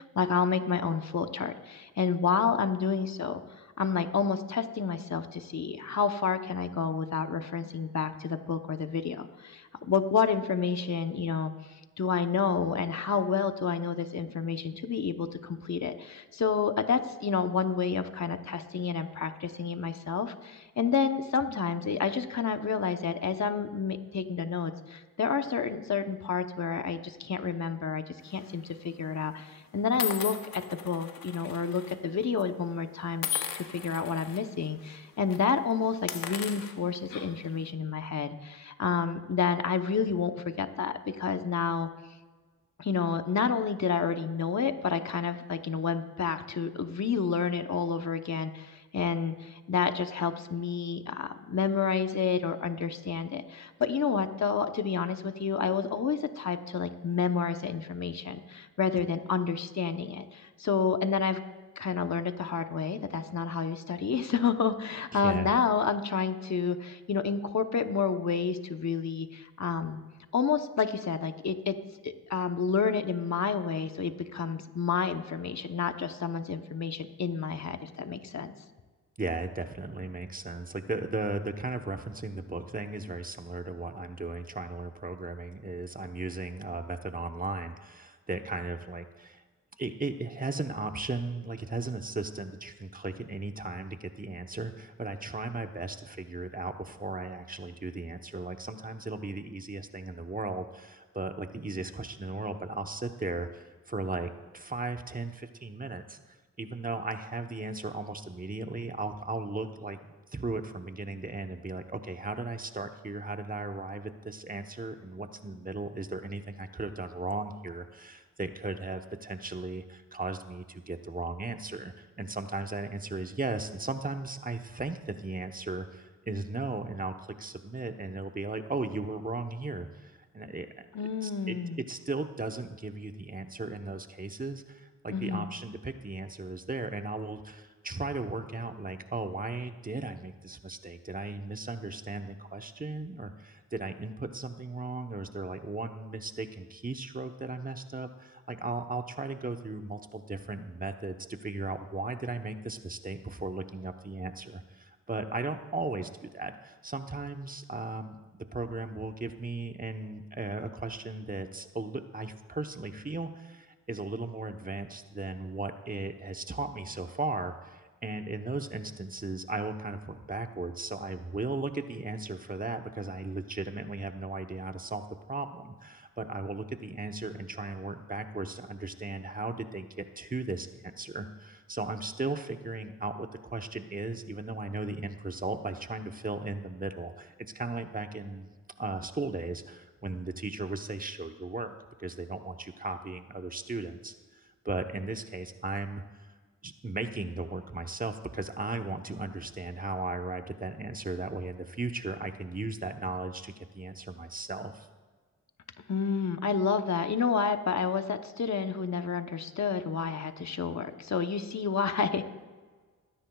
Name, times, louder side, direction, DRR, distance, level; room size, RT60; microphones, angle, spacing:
voice 1, 0.0-11.5 12.0-30.4 30.7-41.9 42.8-61.4 61.8-70.0 70.3-71.7 72.0-78.5 130.9-131.8 135.1-135.5 205.9-212.3, left 6 dB, 55° left, 9 dB, 1.0 m, -29 dB
sound 1, 28.3-28.6 29.4-29.5 30.0-31.9 32.2-32.4 33.2-34.4 34.8-35.0 35.3-35.4 35.9-37.5, left 8 dB, 90° left, 1.0 m, -36 dB
voice 2, 65.1-65.5 79.2-89.4 89.8-110.0 110.3-130.7 131.2-191.7 192.0-196.3 196.6-204.9, right 2 dB, 25° right, 7 dB, 1.0 m, -36 dB
27.0 x 10.0 x 2.4 m, 1.4 s
cardioid pair, 45°, 34 cm